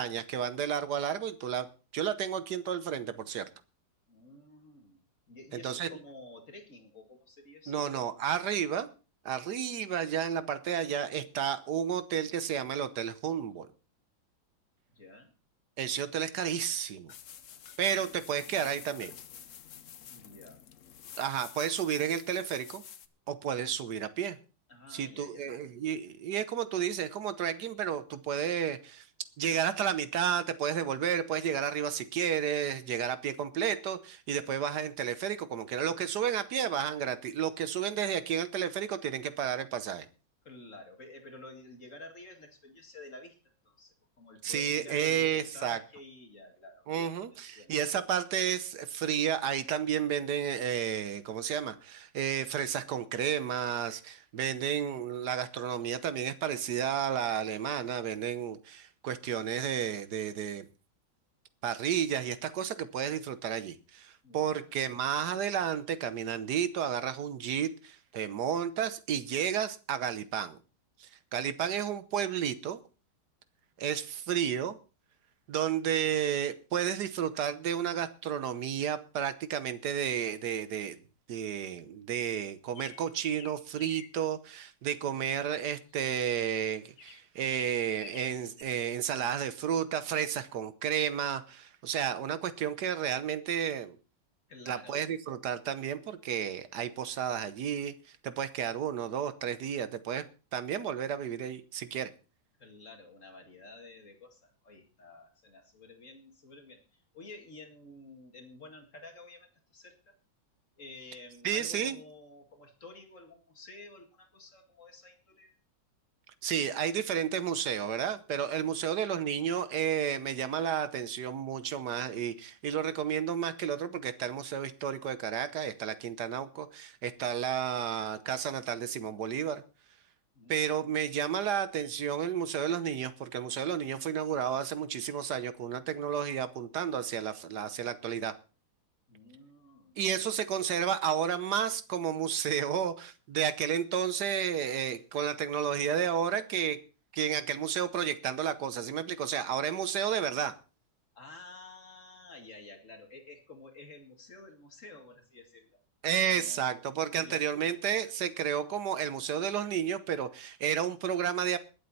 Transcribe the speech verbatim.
montañas que van de largo a largo y tú la, yo la tengo aquí en todo el frente, por cierto. Mm, ¿Y, y eso es Entonces, como trekking o cómo sería eso? no, no, arriba, arriba, ya en la parte de allá está un hotel que se llama el Hotel Humboldt. Ya, Ese hotel es carísimo, pero te puedes quedar ahí también. ya. Ajá, puedes subir en el teleférico o puedes subir a pie. Si Ah, tú, ya, ya. eh, y, y es como tú dices, es como trekking, pero tú puedes llegar hasta la mitad, te puedes devolver, puedes llegar arriba si quieres, llegar a pie completo y después bajas en teleférico como quieras. Los que suben a pie bajan gratis. Los que suben desde aquí en el teleférico tienen que pagar el pasaje. Claro, pe- eh, pero lo, el llegar arriba es la experiencia de la vista, entonces, pues, como el poder Sí, mirar desde el paisaje exacto. y ya, claro, ok, Ujú. Y entiendo. esa parte es fría, ahí también venden, eh, ¿cómo se llama? Eh, fresas con cremas, venden, la gastronomía también es parecida a la alemana, venden cuestiones de, de, de parrillas y estas cosas que puedes disfrutar allí. Ya. Porque más adelante, caminandito, agarras un jeep, te montas y llegas a Galipán. Galipán es un pueblito, es frío donde puedes disfrutar de una gastronomía prácticamente de, de, de, de, de comer cochino frito, de comer este, eh, en- eh, ensaladas de fruta, fresas con crema, o sea, una cuestión que realmente la Claro, puedes disfrutar también porque hay posadas allí, te puedes quedar uno, dos, tres días, te puedes también volver a vivir ahí si quieres. claro, una variedad de, de cosas. Oye, está, suena súper bien, súper bien. Oye, y en, en, bueno, en Caracas obviamente está cerca. Eh, Sí, ¿algo sí. como, como histórico, algún museo, alguna cosa como de esa índole? Sí, hay diferentes museos, ¿verdad? Pero el Museo de los Niños eh, me llama la atención mucho más y, y lo recomiendo más que el otro porque está el Museo Histórico de Caracas, está la Quinta Nauco, está la Casa Natal de Simón Bolívar. Mm, Pero me llama la atención el Museo de los Niños porque el Museo de los Niños fue inaugurado hace muchísimos años con una tecnología apuntando hacia la, la- hacia la actualidad. mm, Y eso se conserva ahora más como museo de aquel entonces, eh, con la tecnología de ahora, que, que en aquel museo proyectando la cosa. ¿Sí me explico? O sea, ahora es museo de verdad. ah, ya, ya, claro. Es, es como, es el museo del museo, por así decirlo. Como, Exacto, porque ya, anteriormente se creó como el Museo de los Niños, pero era un programa de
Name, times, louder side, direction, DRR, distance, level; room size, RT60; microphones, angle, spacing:
voice 1, 0.0-1.7 1.9-3.5 5.5-5.9 7.7-8.9 9.2-13.7 15.8-17.1 17.8-19.1 21.2-22.8 23.3-24.4 24.9-29.0 29.4-40.1 44.4-45.8 46.9-60.6 61.6-70.6 71.0-72.8 73.8-74.8 75.5-81.0 81.3-94.0 94.7-97.9 98.2-100.2 100.5-102.1 111.4-112.0 116.4-129.6 130.5-138.3 140.0-146.8 147.1-150.5 156.0-161.6, right 9 dB, 60° right, 13 dB, 1.4 m, -32 dB
voice 2, 4.1-5.0 5.3-8.0 14.9-15.3 20.1-20.6 24.7-25.7 40.4-47.0 47.6-47.8 64.2-64.7 85.1-85.2 94.5-95.0 102.6-110.2 110.8-115.5 130.3-130.8 139.1-140.3 151.1-155.8 156.3-156.7 157.1-157.5, left 2 dB, 40° left, 5 dB, 2.3 m, -51 dB
sound 1, 17.1-23.1, left 9 dB, 55° left, 0.9 m, -49 dB
sound 2, 82.2-84.2 87.0-88.6, left 10 dB, 85° left, 1.6 m, -49 dB
21.0 x 7.8 x 4.1 m, 0.34 s
omnidirectional pair, 2.2 m